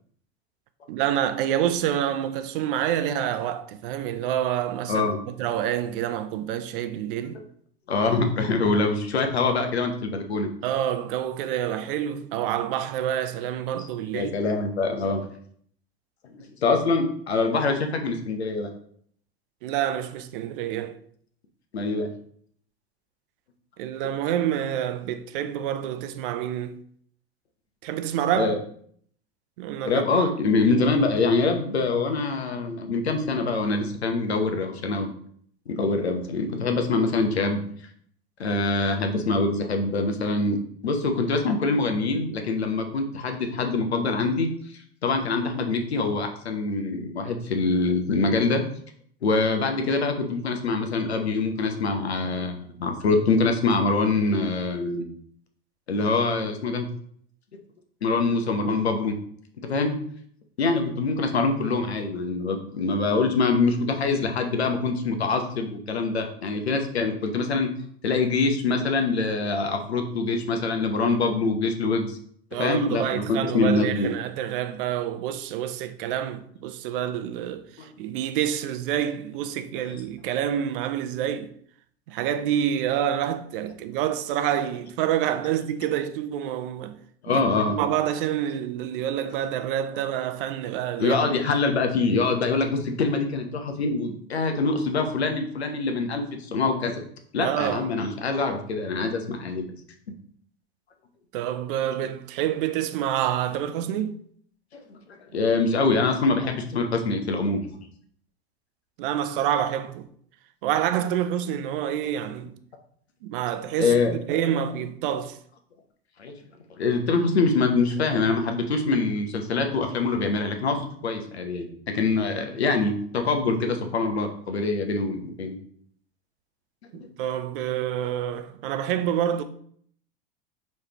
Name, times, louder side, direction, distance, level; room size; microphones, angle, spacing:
voice 1, 0.9-7.4 10.6-14.3 19.6-21.0 23.8-26.8 27.8-28.5 29.6-30.0 72.5-81.5 82.1-87.0 87.3-87.4 87.8-91.2 97.4-97.9 101.3-104.2 109.0-110.1 110.6-112.5 113.2-115.4 126.9-129.4, right 10 dB, 60° right, 0.5 m, -27 dB
voice 2, 4.9-5.2 7.9-10.5 13.8-13.9 14.1-15.2 16.2-18.7 21.7-22.1 28.4-28.6 29.8-35.1 35.7-37.6 38.4-44.5 45.0-48.6 49.2-55.1 55.9-56.9 58.0-59.1 59.6-60.0 60.6-67.7 68.0-72.2 72.6-74.1 77.0-77.1 77.8-77.9 87.2-87.8 91.0-96.9 97.3-99.7 104.7-105.0 105.3-107.7 113.8-114.1 116.2-116.3 116.8-120.8 121.0-125.6, left 3 dB, 85° left, 0.7 m, -24 dB
4.9 x 3.2 x 2.8 m
hypercardioid pair, 85°, 31 cm